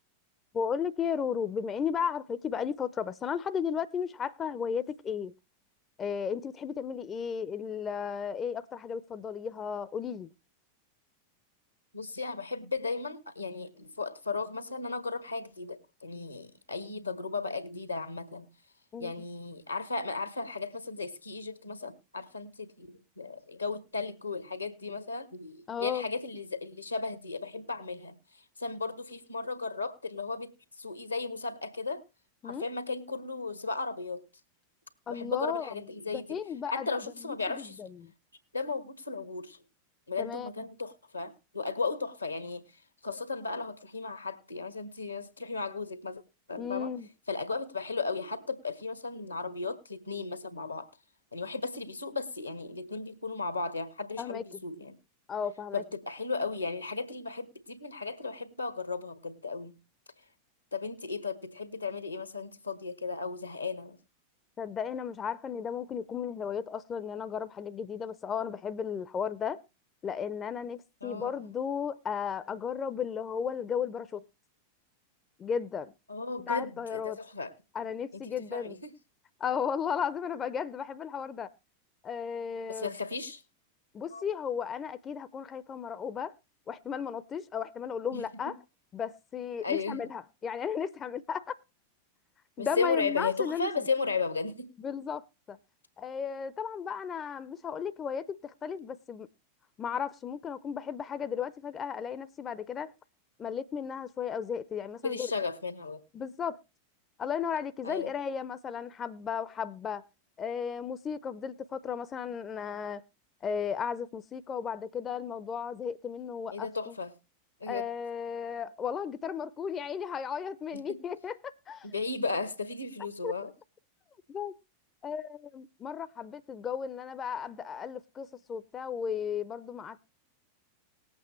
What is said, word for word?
بقول لك ايه يا رورو، بما اني بقى عارفاكي بقالي فتره، بس انا لحد دلوقتي مش عارفه هواياتك ايه. آه، انت بتحبي تعملي ايه ال- آه، ايه اكتر حاجه بتفضليها؟ قولي لي. بصي، انا بحب دايما يعني في وقت فراغ مثلا ان انا اجرب حاجه جديده، يعني اي تجربه بقى جديده عامه. مم. يعني عارفه عارفه الحاجات مثلا زي سكي ايجيبت مثلا، عارفه انت ال- جو التلج والحاجات دي مثلا، اللي هي اه. الحاجات اللي ز- اللي شبه دي بحب اعملها. مثلا برضو في في مره جربت اللي هو بتسوقي زي مسابقه كده، مم. عارفين مكان كله سباق عربيات. بحب اجرب الله، الحاجات اللي ده زي دي فين بقى؟ حتى لو ده ده شخص ما نفسي بيعرفش يسوق. جدا. ده موجود في العبور. بجد تمام. المكان تحفة وأجواءه تحفة يعني. خاصة بقى لو هتروحي مع حد، يعني مثلا انت مثلا تروحي مع جوزك مثلا، فاهمة؟ امم. فالأجواء بتبقى حلوة قوي، حتى بيبقى في مثلا عربيات الاتنين مثلا مع بعض. يعني واحد بس اللي بيسوق، بس يعني الاتنين بيكونوا مع بعض، يعني حد مش حابب فهماكي. يسوق يعني. اه، فهماكي. فبتبقى حلوة قوي، يعني الحاجات اللي بحب دي من الحاجات اللي بحب أجربها بجد قوي. طب انت ايه؟ طب بتحبي تعملي ايه مثلا انت فاضية كده أو زهقانة؟ تصدقي انا مش عارفه ان ده ممكن يكون من الهوايات اصلا، ان انا اجرب حاجات جديده، بس اه انا بحب الحوار ده. لان انا نفسي اه. برضو آه، اجرب اللي هو الجو الباراشوت جدا، اه بتاع بجد ده الطيارات. تحفة. انا نفسي انت جدا. بتفهمي. اه والله العظيم انا بجد بحب الحوار ده. بس ما أه. تخافيش. بصي، هو انا اكيد هكون خايفه ومرعوبه، واحتمال ما نطش، او احتمال اقول لهم لا. بس نفسي ايوه. اعملها، يعني انا نفسي اعملها. ده بس هي ما مرعبة، هي يمنعش ان انا تحفة بس نفسي. هي مرعبة بجد. بالظبط. أه طبعا بقى انا مش هقول لك هواياتي بتختلف، بس ب- ما اعرفش، ممكن اكون بحب حاجه دلوقتي فجاه الاقي نفسي بعد كده مليت منها شويه او زهقت، يعني مثلا بدي زي. الشغف منها بجد. بالظبط. الله ينور عليكي، زي ايوه. القرايه مثلا، حبه وحبه. آه موسيقى، فضلت فتره مثلا آه آه اعزف موسيقى، وبعد كده الموضوع زهقت منه ايه ده ووقفته. تحفة بجد. آه والله الجيتار مركون يا عيني هيعيط مني. بعيد بقى استفيدي بفلوسه بقى. بس آه مره حبيت الجو ان انا بقى ابدا الف قصص وبتاع، وبرده ما قعدت.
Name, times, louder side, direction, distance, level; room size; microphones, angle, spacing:
voice 1, 0.5-5.3 6.0-10.3 18.9-19.1 25.7-26.1 32.4-32.7 35.1-35.8 36.1-36.9 37.2-38.1 40.2-40.5 46.6-47.1 54.2-54.4 55.3-55.8 64.6-69.6 70.0-74.2 75.4-75.9 76.5-77.2 77.7-78.8 79.4-81.5 82.0-82.9 83.9-86.3 86.7-88.6 88.9-91.6 92.6-93.7 94.8-95.6 96.0-99.3 99.8-102.9 103.4-105.3 106.1-106.6 107.2-110.0 110.4-113.0 113.4-117.0 117.7-121.9 123.2-123.3 124.3-124.5 125.0-130.0, left 7 dB, 25° left, 0.6 m, -34 dB
voice 2, 11.9-18.5 19.0-30.5 30.8-32.0 32.4-34.2 35.1-36.4 36.7-37.8 38.5-39.6 40.1-42.6 43.0-46.2 46.5-46.9 47.3-50.9 51.3-55.0 55.7-59.7 60.7-64.0 71.0-71.3 76.1-77.5 78.1-78.9 82.7-83.4 84.1-84.2 88.1-88.5 89.6-90.0 92.6-94.7 105.0-106.0 107.8-108.1 116.5-117.1 117.6-117.9 120.7-121.0 121.8-123.5, left 4 dB, 85° left, 1.4 m, -35 dB
19.0 x 8.3 x 3.1 m
figure-of-eight pair, 90°, 0 cm